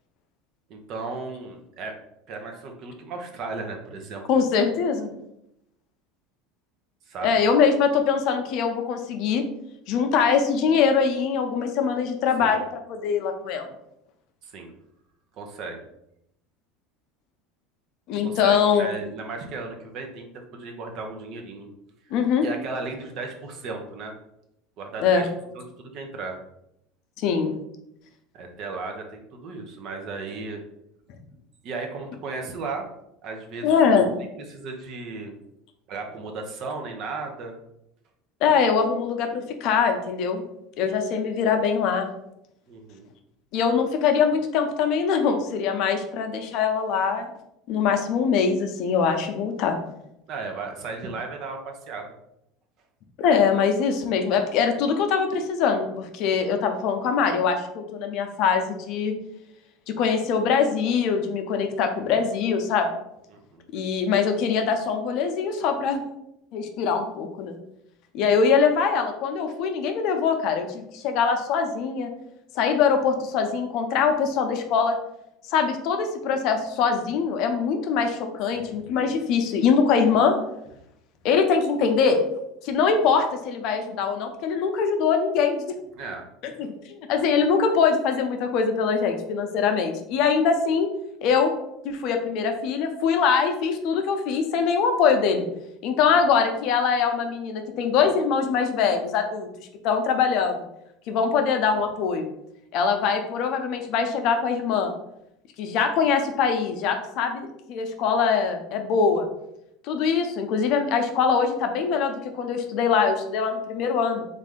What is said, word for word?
Então, é é mais tranquilo que uma Austrália, né, por exemplo. Com certeza. É, Sabe. eu mesma tô pensando que eu vou conseguir juntar esse dinheiro aí em algumas semanas de trabalho Sim. pra poder ir lá com ela. Sim, consegue. Consegue. Então É, ainda mais que ano que vem tem que poder guardar um dinheirinho. Que é Uhum. aquela lei dos dez por cento, né. Guardar dez por É. cento de tudo que entrar. Sim. Até lá já tem tudo isso, mas aí e aí como tu conhece lá, às vezes tu nem É. precisa de pagar acomodação nem nada. É, eu arrumo um lugar pra eu ficar, entendeu. Eu já sei me virar bem lá. Uhum. E eu não ficaria muito tempo também não, seria mais pra deixar ela lá, no máximo um mês, assim, eu acho, e voltar. Ah, é, vai sai de lá e vai dar uma passeada. É, mas isso mesmo, é porque era tudo que eu estava precisando, porque eu estava falando com a Mari, eu acho que eu tô na minha fase de de conhecer o Brasil, de me conectar com o Brasil, sabe. Uhum. E mas eu queria dar só um rolezinho só pra respirar um pouco, né. E aí eu ia levar ela, quando eu fui ninguém me levou cara, eu tive que chegar lá sozinha, sair do aeroporto sozinha, encontrar o pessoal da escola, sabe, todo esse processo sozinho é muito mais chocante, muito mais difícil. Indo com a irmã, ele tem que entender que não importa se ele vai ajudar ou não, porque ele nunca ajudou ninguém. É. Assim, ele nunca pôde fazer muita coisa pela gente, financeiramente. E ainda assim, eu, que fui a primeira filha, fui lá e fiz tudo que eu fiz sem nenhum apoio dele. Então agora que ela é uma menina que tem dois irmãos mais velhos, adultos, que estão trabalhando, que vão poder dar um apoio, ela vai, provavelmente vai chegar com a irmã, que já conhece o país, já sabe que a escola é é boa. Tudo isso, inclusive a a escola hoje tá bem melhor do que quando eu estudei lá, eu estudei lá no primeiro ano.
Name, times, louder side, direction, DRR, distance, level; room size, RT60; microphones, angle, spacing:
voice 1, 0.7-2.0 2.3-4.3 7.1-7.3 12.4-12.6 14.4-14.7 15.3-15.9 18.2-21.7 22.4-24.1 24.8-25.2 25.5-26.4 28.3-30.6 31.6-32.9 33.2-33.7 34.5-35.3 35.9-37.5 42.7-43.1 50.3-52.1 63.3-63.6 78.5-78.8 86.0-86.2, right 3 dB, 55° right, 3 dB, 0.8 m, -35 dB
voice 2, 4.3-5.1 7.2-9.4 9.9-13.7 18.1-18.9 22.1-22.4 25.0-25.3 27.2-27.5 33.6-34.1 38.4-40.4 40.8-42.1 43.5-47.3 47.7-49.8 53.2-59.1 59.9-63.0 63.7-66.0 66.5-67.6 68.1-72.1 72.6-75.0 75.5-80.3 81.2-82.2 82.6-85.6 86.6-90.9 91.2-91.5 91.8-95.4 95.8-99.5 99.8-100.6 101.1-102.3 102.7-104.9 105.6-109.3 109.9-114.3, left 6 dB, 60° left, 5 dB, 0.6 m, -23 dB
3.3 x 2.5 x 3.6 m, 0.80 s
supercardioid pair, 105°, 0 cm